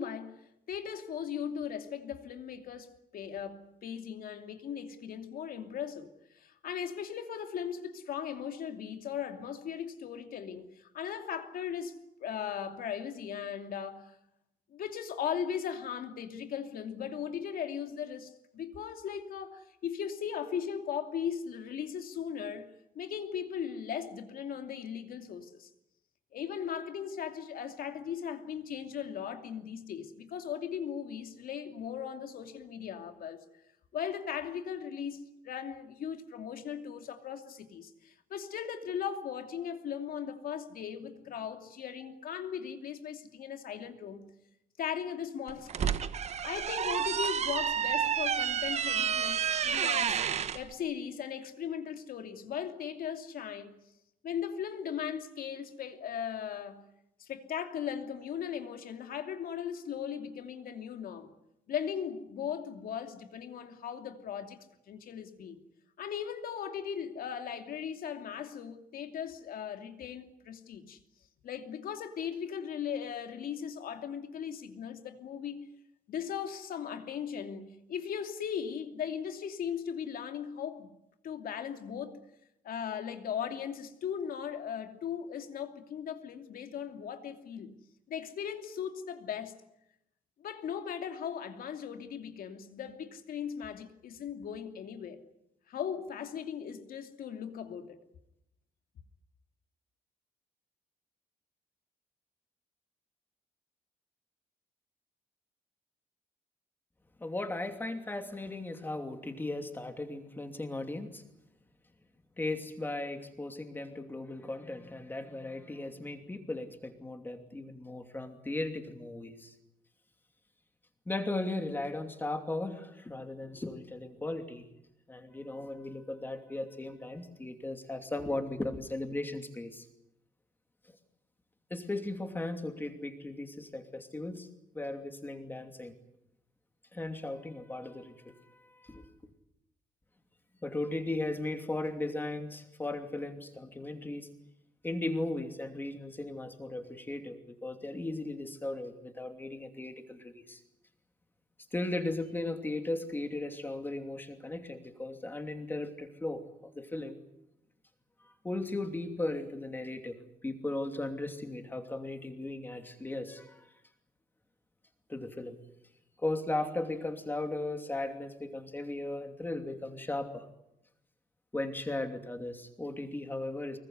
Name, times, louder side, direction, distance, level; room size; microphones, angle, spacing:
voice 1, 0.0-6.1 6.3-14.2 14.7-22.7 22.9-25.7 26.3-33.4 33.9-44.3 44.8-46.0 46.4-50.2 50.5-53.8 54.2-56.9 57.2-61.3 61.7-64.6 64.9-65.6 66.0-71.0 71.4-75.7 76.1-80.9 81.2-82.2 82.6-87.8 88.1-89.6 90.4-95.2 95.7-98.0, left 8 dB, 75° left, 2.8 m, -38 dB
sound 1, 45.5-50.6, right 8 dB, 50° right, 1.2 m, -30 dB
voice 2, 107.2-111.2 112.4-119.5 121.1-124.6 125.1-129.9 131.7-134.5 134.7-135.9 136.9-138.4 138.8-139.0 140.6-144.3 144.8-150.6 151.7-156.4 156.7-157.2 158.2-160.2 160.4-163.7 165.1-165.6 166.2-170.4 171.5-173.8, left 2 dB, 15° left, 2.8 m, -37 dB
25.0 x 22.0 x 9.5 m
wide cardioid pair, 175°, 15 cm